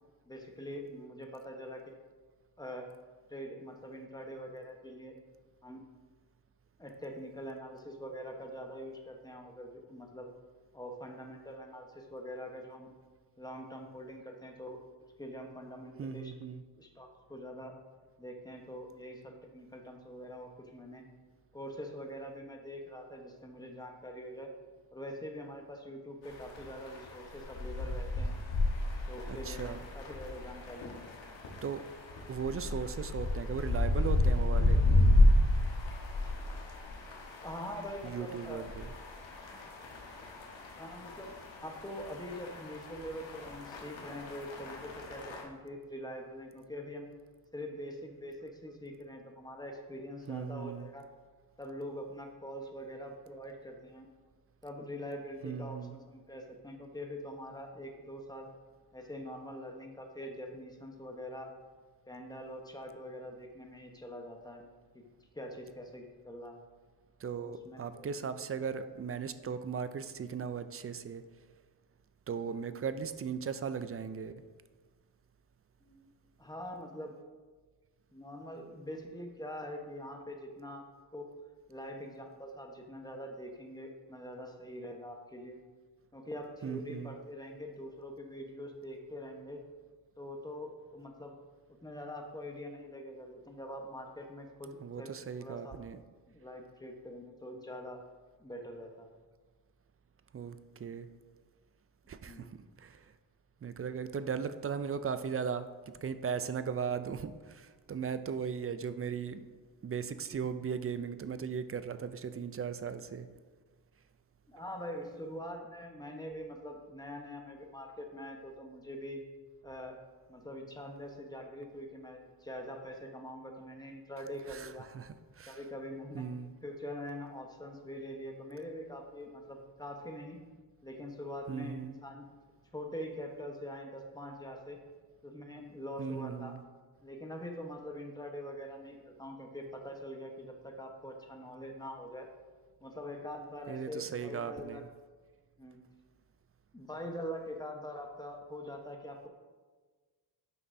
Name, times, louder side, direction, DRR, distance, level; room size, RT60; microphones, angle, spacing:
voice 1, 0.2-1.9 2.6-2.9 3.3-5.1 5.6-5.9 6.8-10.3 10.7-12.9 13.4-14.8 15.2-16.3 16.8-17.8 18.2-21.0 21.5-24.5 24.9-28.4 29.1-31.1 37.4-38.7 40.7-47.1 47.5-51.0 51.6-54.1 54.6-58.5 58.9-61.5 62.1-64.6 64.9-65.0 65.3-66.6 67.4-68.1 72.4-72.5 75.8-76.1 76.4-77.1 78.1-81.3 81.7-85.6 86.1-89.6 90.2-91.3 91.7-95.8 96.3-98.0 98.4-99.1 102.2-102.5 114.5-119.2 119.6-120.0 120.3-124.9 125.5-126.3 126.6-130.4 130.8-132.3 132.7-134.8 135.2-136.6 137.0-142.3 142.8-144.8 145.6-145.8 146.7-149.3, equal, 10° left, 2 dB, 1.0 m, -44 dB
voice 2, 16.0-16.6 29.3-29.8 31.6-31.8 32.3-34.8 38.0-38.9 50.3-50.9 55.4-55.9 67.2-71.2 72.3-74.3 86.6-87.1 94.8-96.0 100.3-101.1 102.1-103.1 103.6-109.5 109.8-113.3 124.5-124.7 124.9-125.6 126.1-126.5 131.5-131.9 136.0-136.6 143.7-144.8, right 6 dB, 35° right, 12 dB, 0.4 m, -37 dB
sound 1, 26.3-45.4, left 1 dB, 80° left, 1.3 m, -31 dB
9.3 x 5.9 x 2.7 m, 1.4 s
cardioid pair, 75°, 45 cm